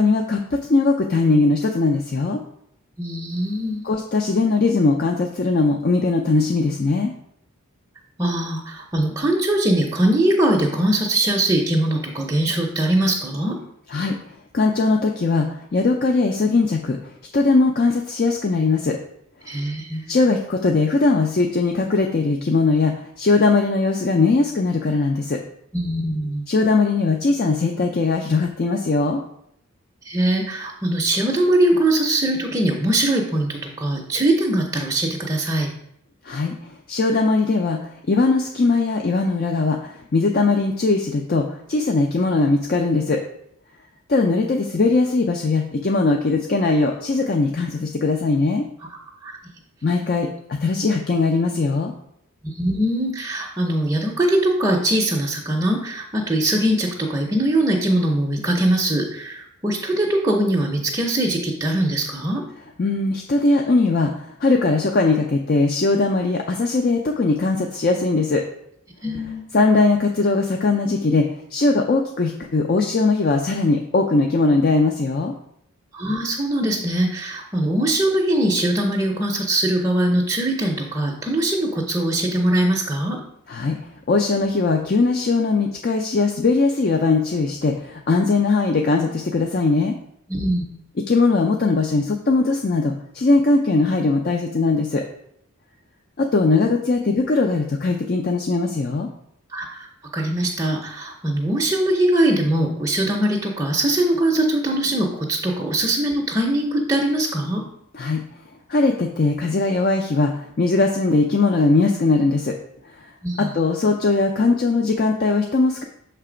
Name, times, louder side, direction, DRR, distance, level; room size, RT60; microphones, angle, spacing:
voice 1, 0.0-2.4 3.8-7.1 13.9-19.0 19.4-19.6 20.1-25.4 26.5-29.2 36.2-36.5 36.9-43.2 44.1-48.7 49.8-50.3 50.6-51.9 62.8-68.4 69.5-75.3 83.5-90.0 91.1-95.1 96.2-99.1 107.9-108.2 108.7-112.5 112.9-113.1 113.4-115.8, left 3 dB, 40° left, 2 dB, 0.4 m, -20 dB
voice 2, 3.0-3.8 8.2-13.6 19.5-20.2 25.7-26.5 30.0-35.7 49.2-49.4 52.4-62.4 69.0-69.5 75.9-83.2 90.3-90.6 99.5-99.9 100.1-107.6 113.2-113.5, right 1 dB, 15° right, -1 dB, 0.6 m, -21 dB
6.6 x 3.3 x 5.0 m, 0.74 s
head